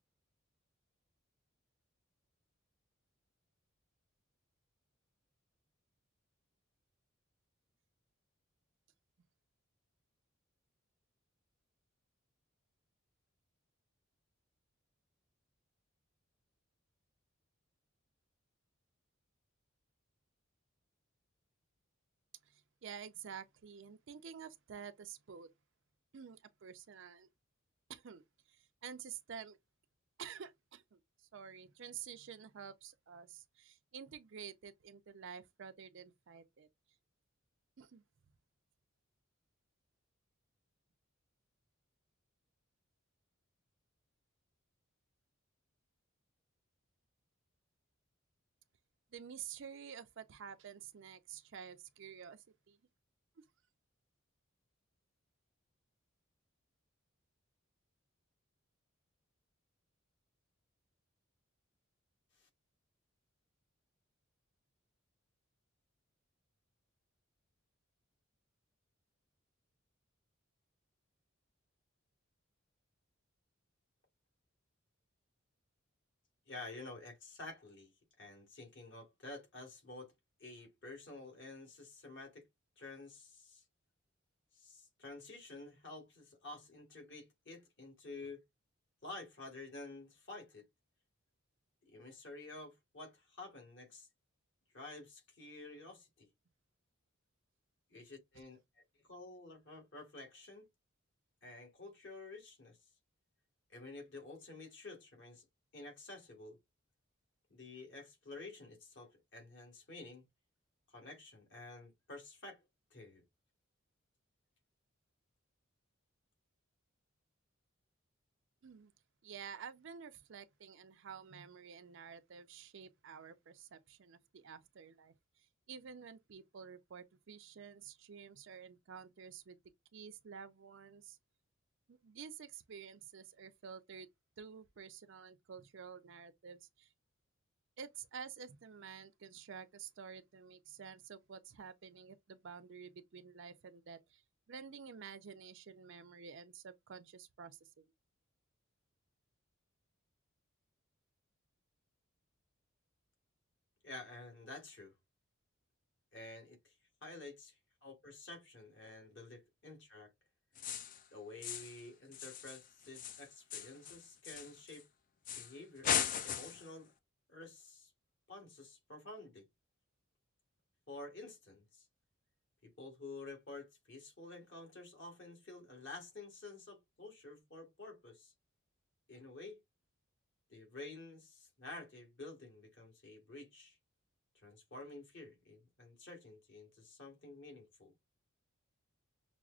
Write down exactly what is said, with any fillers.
Yeah, exactly. And thinking of that as both a personal and systemic sorry transition helps us integrate it into life rather than fight it. The mystery of what happens next drives curiosity. Yeah, you know, exactly. And thinking of that as both a personal and systematic trans transition helps us integrate it into life rather than fight it. The mystery of what happened next drives curiosity, which is in ethical re- reflection and cultural richness. Even if the ultimate truth remains inaccessible, the exploration itself enhances meaning, connection, and perspective. Yeah, I've been reflecting on how memory and narrative shape our perception of the afterlife. Even when people report visions, dreams, or encounters with deceased loved ones, these experiences are filtered through personal and cultural narratives. It's as if the mind constructs a story to make sense of what's happening at the boundary between life and death, blending imagination, memory, and subconscious processing. Yeah, and that's true. And it highlights how perception and belief interact. The way we interpret these experiences can shape behavior and emotional responses profoundly. For instance, people who report peaceful encounters often feel a lasting sense of closure for purpose. In a way, the brain's narrative building becomes a bridge, transforming fear in uncertainty into something meaningful.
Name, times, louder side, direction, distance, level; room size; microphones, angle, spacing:
voice 1, 22.5-25.5 26.1-27.3 27.9-29.6 30.2-31.0 31.3-36.7 37.8-38.0 49.1-52.8 118.6-118.9 119.2-129.6 129.9-131.2 131.9-134.1 134.4-136.9 137.8-144.2 144.5-147.8, right 7 dB, 60° right, 0.5 m, -50 dB
voice 2, 76.5-80.1 80.4-82.4 82.8-83.6 84.5-88.4 89.0-90.7 91.8-94.1 94.7-96.3 97.9-100.7 101.4-102.8 103.7-105.4 105.7-106.6 107.5-110.2 110.9-112.6 112.9-113.2 153.8-154.9 156.1-156.7 157.0-160.1 161.1-164.8 165.3-166.9 167.3-167.9 168.3-169.5 170.9-171.9 172.6-178.3 179.1-179.6 180.5-183.8 184.4-187.9, left 2 dB, 60° left, 1.7 m, -51 dB
sound 1, 160.6-161.0 161.4-161.8 162.1-164.8 165.3-165.5 165.8-166.7, left 8 dB, 40° left, 0.4 m, -38 dB
5.9 x 2.0 x 2.4 m
head